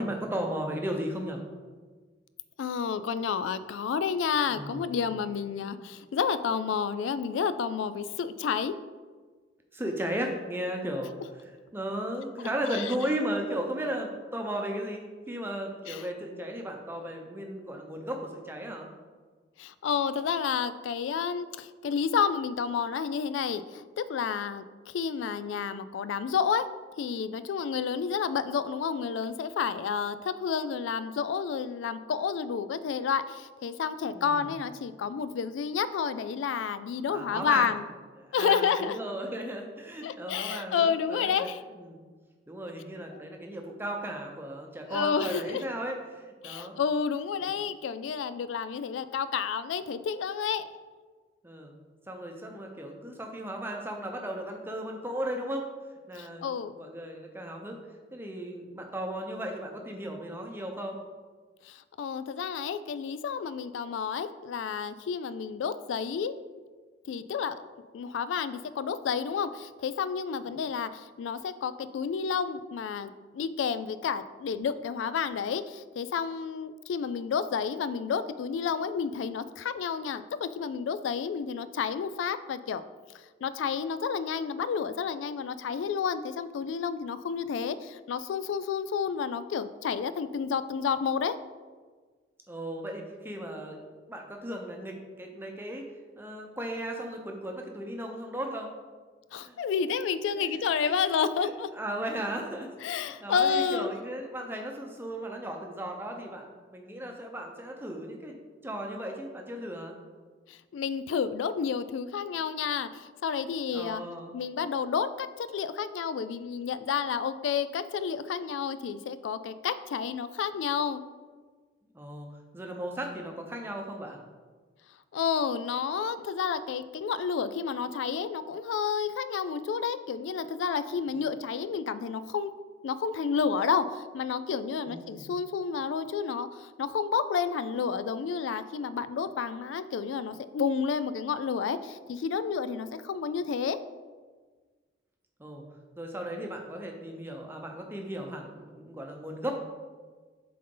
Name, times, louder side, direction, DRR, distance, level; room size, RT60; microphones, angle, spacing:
voice 1, 0.0-1.4 4.5-5.0 5.6-5.8 9.7-11.1 11.7-18.9 34.1-34.5 37.1-37.7 38.2-42.0 42.5-46.8 47.4-47.5 51.4-51.8 52.1-55.6 56.1-57.8 58.1-61.0 92.5-93.8 94.1-95.8 96.2-98.7 99.4-99.6 100.3-100.6 100.9-101.0 101.4-108.3 108.6-109.9 113.3-113.4 113.7-114.3 121.9-122.3 122.5-124.2 134.9-135.3 145.4-145.6 146.0-149.5, right 1 dB, 10° right, 2 dB, 0.7 m, -36 dB
voice 2, 2.6-8.8 12.7-12.9 15.9-16.1 19.6-26.7 27.0-37.8 38.3-39.0 40.0-41.6 43.1-43.2 44.9-45.6 46.4-50.7 56.1-56.7 61.6-66.4 67.1-67.5 67.9-82.8 83.4-91.4 99.3-101.7 102.8-103.9 110.5-114.0 114.3-121.0 125.1-132.5 132.8-143.8, left 6 dB, 85° left, 14 dB, 0.3 m, -30 dB
7.6 x 3.9 x 3.8 m, 1.4 s
head